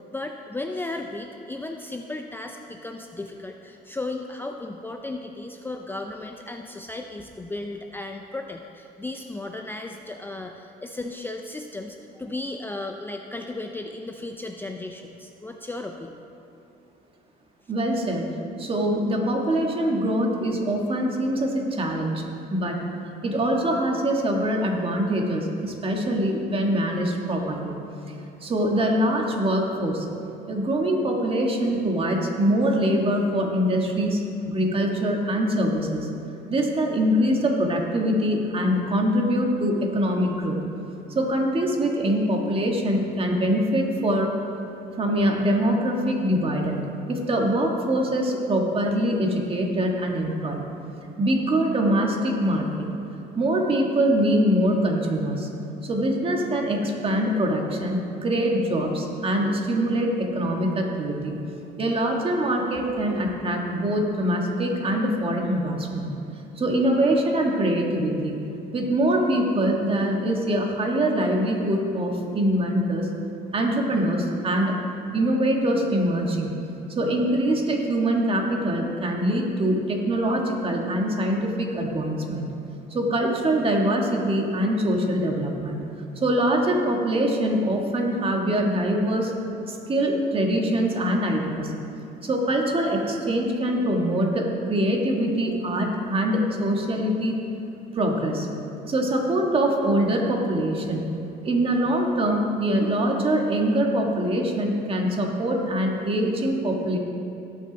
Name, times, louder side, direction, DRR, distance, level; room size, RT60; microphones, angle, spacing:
voice 1, 0.1-16.2, left 2 dB, 10° left, 3 dB, 0.5 m, -35 dB
voice 2, 17.7-18.2 18.6-22.2 22.5-22.8 23.2-27.8 28.4-30.1 30.5-36.1 36.5-40.6 41.1-44.3 45.0-50.6 51.2-52.8 53.4-55.5 55.8-61.4 61.8-66.1 66.6-68.4 68.7-73.1 73.5-74.8 75.1-76.5 76.9-82.5 82.9-85.8 86.2-89.3 89.7-91.7 92.2-97.4 97.9-98.5 98.9-101.0 101.4-107.0, right 1 dB, 35° right, 1 dB, 1.7 m, -23 dB
18.0 x 6.4 x 4.0 m, 2.8 s
cardioid pair, 110°, 17 cm